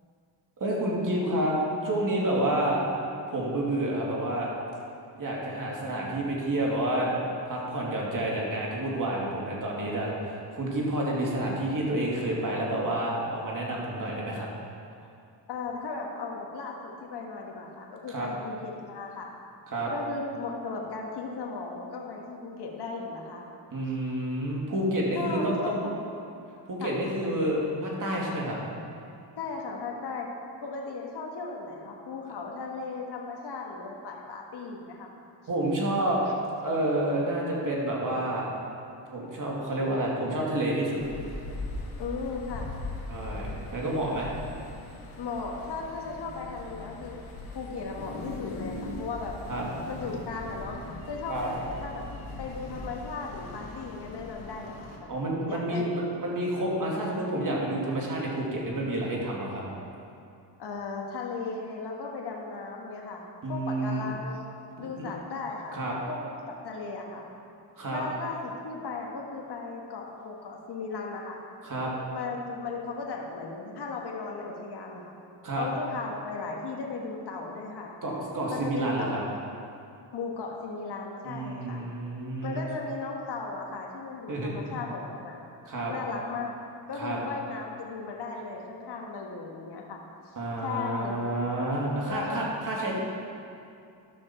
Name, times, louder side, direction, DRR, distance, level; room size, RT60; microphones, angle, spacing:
voice 1, 0.6-2.8 3.3-4.5 5.2-7.1 7.5-14.5 18.1-18.3 19.7-19.9 23.7-25.8 26.7-28.6 35.5-36.2 36.6-38.5 39.1-41.0 43.1-44.3 49.5-49.7 51.3-51.5 55.1-59.6 63.4-64.1 64.7-65.0 65.7-65.9 67.8-68.0 71.6-71.9 75.4-75.7 78.0-79.2 81.2-82.6 84.3-84.6 85.7-85.9 87.0-87.2 90.4-93.0, right 1 dB, 40° right, -3 dB, 2.6 m, -29 dB
voice 2, 15.5-19.3 19.9-23.4 25.1-26.0 26.8-26.9 29.4-30.3 30.6-35.1 42.0-42.7 45.2-47.2 47.5-49.4 49.9-50.8 51.1-52.1 52.4-55.1 55.4-56.2 60.6-64.4 64.8-65.8 66.1-67.2 67.9-71.4 72.1-75.1 75.6-77.9 78.5-79.2 80.1-81.8 82.4-85.4 85.9-86.6 86.9-90.0 90.2-90.3 90.6-91.2 92.1-92.5, left 4 dB, 55° left, 0 dB, 1.6 m, -36 dB
sound 1, 41.0-55.0, left 2 dB, 80° left, 1.6 m, -40 dB
12.5 x 6.3 x 4.4 m, 2.5 s
supercardioid pair, 70°, 48 cm